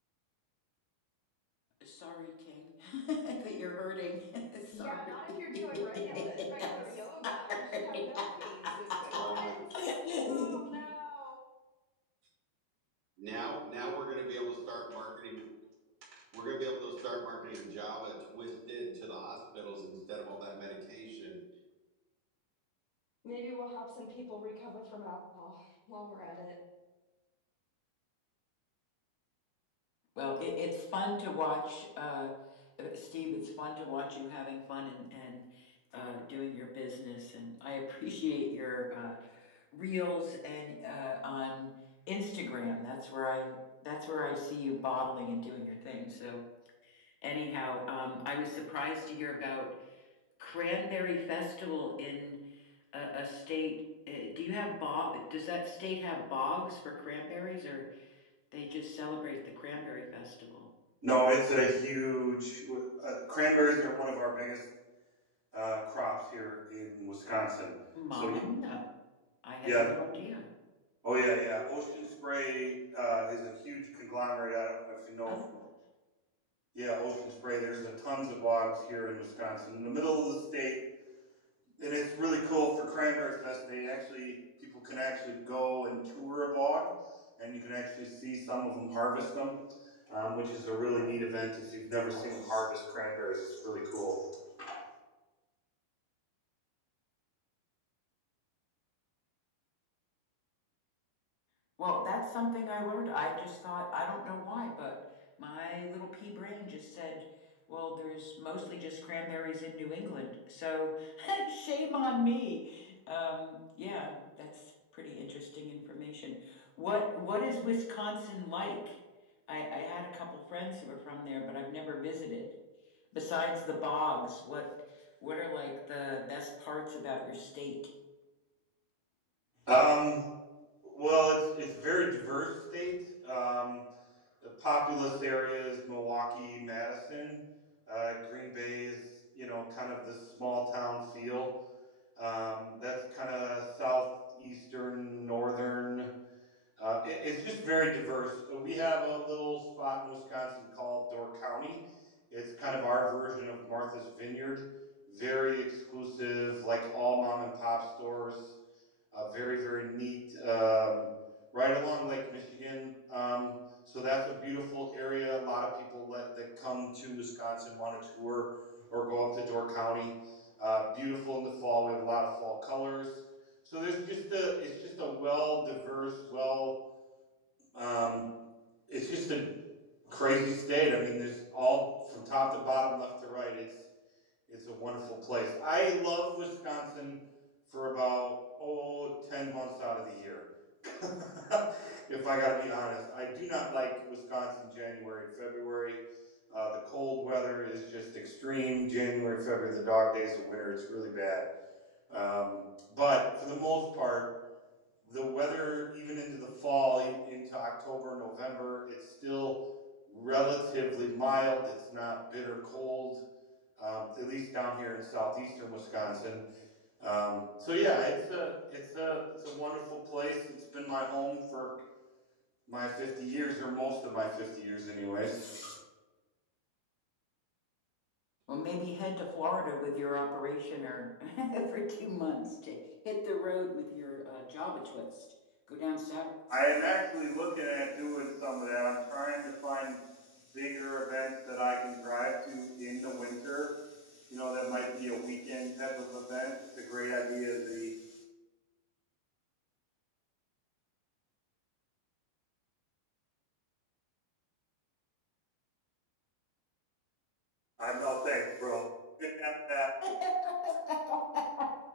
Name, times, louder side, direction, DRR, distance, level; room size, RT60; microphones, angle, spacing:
voice 1, 1.8-5.0 5.7-5.8 6.1-6.7 7.2-9.2 9.7-10.6 30.2-41.7 42.1-43.5 43.8-46.4 46.9-50.0 50.4-52.6 52.9-53.8 54.1-58.2 58.5-60.7 67.9-68.8 69.4-70.5 75.3-75.4 101.8-105.0 105.4-107.2 107.7-114.6 114.9-119.0 119.5-122.5 123.1-127.8 228.5-232.8 233.1-235.3 235.7-236.3 260.0-261.7, left 4 dB, 90° left, -1 dB, 1.9 m, -37 dB
voice 2, 4.7-9.6 10.3-11.3 23.2-26.6, left 2 dB, 65° left, -5 dB, 2.6 m, -45 dB
voice 3, 9.1-9.5 13.2-15.5 16.3-21.4, right 3 dB, 70° right, -7 dB, 4.5 m, -41 dB
voice 4, 61.0-64.6 65.5-67.7 68.1-68.4 69.6-69.9 71.0-75.4 76.7-80.8 81.8-84.3 84.8-86.9 87.4-89.6 89.8-94.3 94.6-94.8 129.7-130.3 130.8-133.8 134.4-137.4 137.9-141.5 142.2-144.1 144.4-146.1 146.8-151.8 152.3-154.6 155.1-158.5 159.1-161.1 161.5-163.5 163.9-168.5 168.9-173.2 173.6-176.7 177.7-178.2 178.9-179.5 180.0-183.6 184.5-187.2 187.7-188.3 188.6-190.4 190.8-196.0 196.5-201.4 202.1-202.6 202.9-204.2 205.0-209.5 210.1-213.2 213.8-216.6 217.0-221.7 222.7-225.8 236.5-239.9 240.5-248.2 257.8-258.8 259.2-259.8, right 1 dB, 25° right, -10 dB, 1.8 m, -34 dB
8.2 x 3.6 x 4.8 m, 1.1 s
omnidirectional pair, 5.4 m